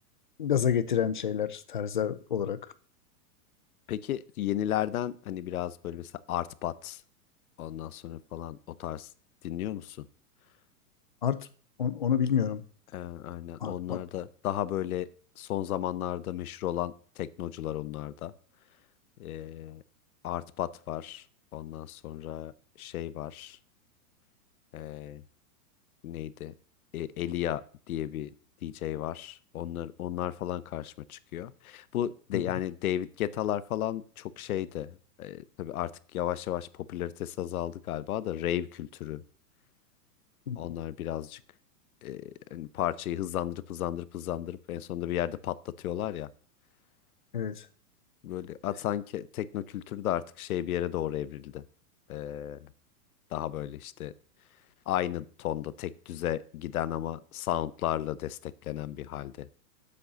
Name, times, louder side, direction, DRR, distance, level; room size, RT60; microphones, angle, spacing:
voice 1, 0.4-2.6 11.2-11.5 11.8-12.6 13.6-14.0 32.3-32.4 40.5-40.6 47.3-47.7, left 8 dB, 35° left, 14 dB, 0.4 m, -28 dB
voice 2, 3.9-7.0 7.6-9.1 9.4-10.1 12.9-15.1 15.4-18.3 19.2-19.8 20.2-21.2 21.5-22.5 22.8-23.6 24.7-25.2 26.0-26.5 26.9-28.3 28.6-39.2 40.6-41.4 42.0-46.3 48.2-51.6 52.1-52.7 53.3-54.1 54.9-59.5, left 12 dB, 70° left, 17 dB, 0.7 m, -34 dB
7.7 x 6.5 x 6.8 m, 0.43 s
supercardioid pair, 175°, 46 cm